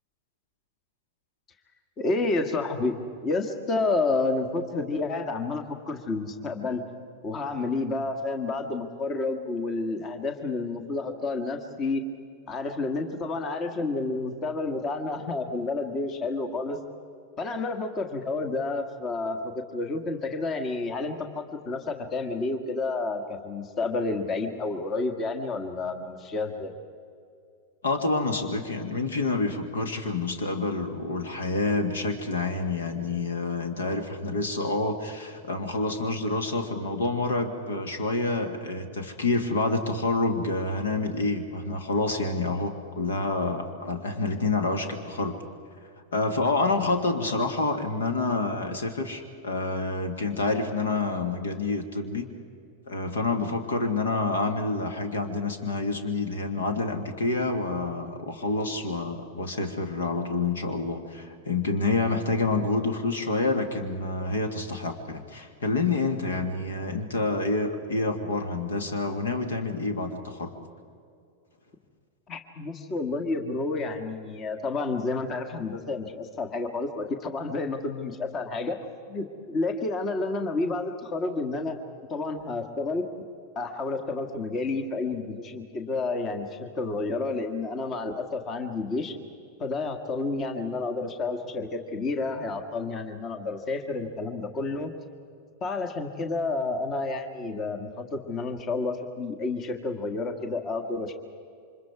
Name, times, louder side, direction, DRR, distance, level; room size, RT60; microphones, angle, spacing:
voice 1, 2.0-2.9 3.2-6.8 7.2-12.0 12.5-16.8 17.4-26.7 72.3-78.8 79.1-81.8 82.1-83.0 83.6-89.1 89.6-94.9 95.6-101.1, left 3 dB, 30° left, 6 dB, 1.8 m, -30 dB
voice 2, 27.8-45.4 46.1-52.3 52.9-70.5, left 3 dB, 65° left, 7 dB, 2.0 m, -28 dB
28.0 x 25.5 x 4.9 m, 2.3 s
figure-of-eight pair, 90°, 0 cm